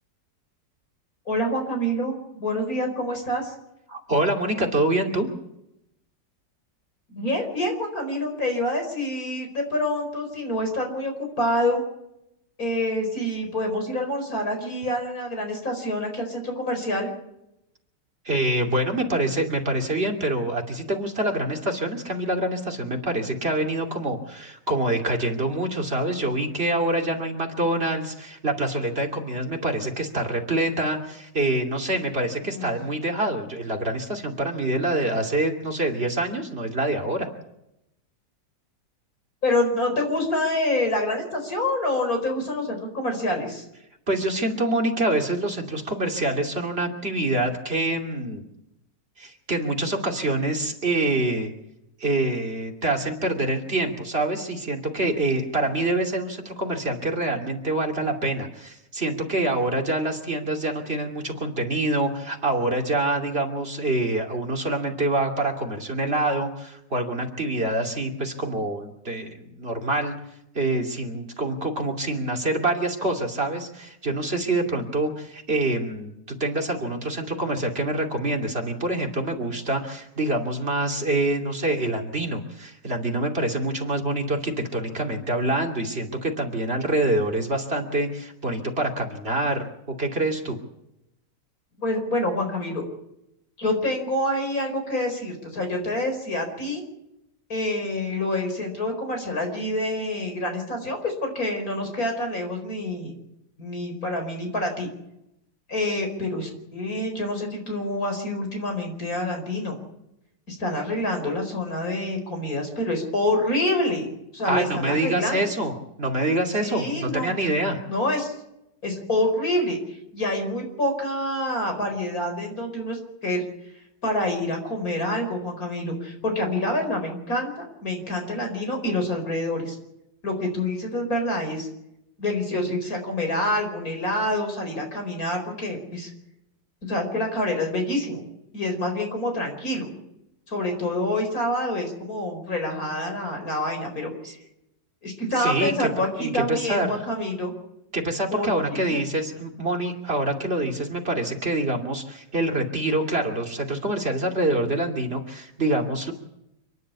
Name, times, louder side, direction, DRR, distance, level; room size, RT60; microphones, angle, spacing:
voice 1, 1.3-3.5 7.1-11.1 11.4-11.8 12.6-17.1 32.5-32.7 39.4-43.6 91.8-92.8 93.6-96.8 97.5-103.1 103.6-104.9 105.7-109.7 110.5-114.1 114.3-115.4 116.6-117.4 117.9-118.3 118.8-119.8 120.1-123.4 124.0-129.8 130.2-131.7 132.2-136.1 136.8-138.2 138.5-139.9 140.5-144.1 145.0-147.5 148.3-149.0, left 1 dB, 50° left, 4 dB, 5.2 m, -27 dB
voice 2, 3.9-5.3 18.2-37.3 44.1-48.4 49.2-51.5 52.0-70.1 70.5-90.6 114.4-117.8 144.2-144.3 145.4-145.9 146.2-146.9 147.9-156.1, right 1 dB, 35° right, 2 dB, 2.9 m, -26 dB
30.0 x 11.0 x 8.3 m, 0.85 s
omnidirectional pair, 1.9 m